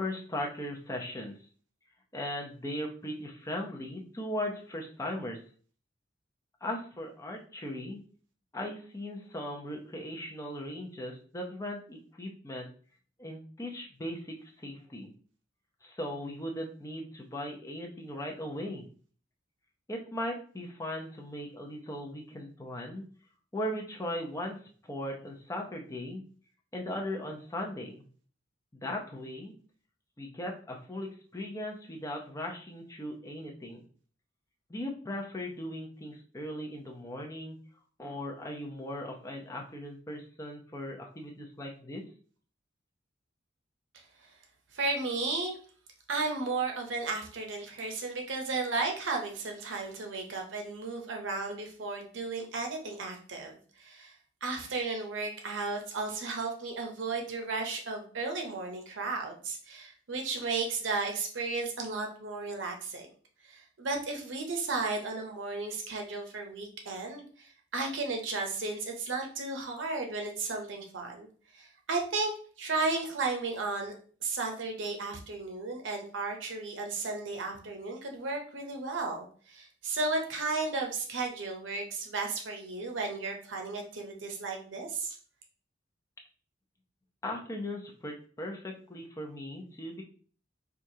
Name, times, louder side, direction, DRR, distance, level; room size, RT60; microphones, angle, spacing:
voice 1, 0.0-1.3 2.1-5.4 6.6-8.0 8.5-12.7 13.2-14.3 14.6-15.1 15.8-18.9 19.9-23.0 23.5-24.6 24.8-26.2 26.7-28.0 28.8-29.5 30.2-33.8 34.7-37.6 38.0-42.0 87.2-90.0, left 1 dB, 15° left, 0 dB, 0.7 m, -38 dB
voice 2, 44.7-45.5 46.1-54.1 54.4-63.1 63.4-71.3 71.5-73.9 74.2-85.2, right 3 dB, 90° right, 2 dB, 0.7 m, -34 dB
4.7 x 2.4 x 2.8 m, 0.44 s
head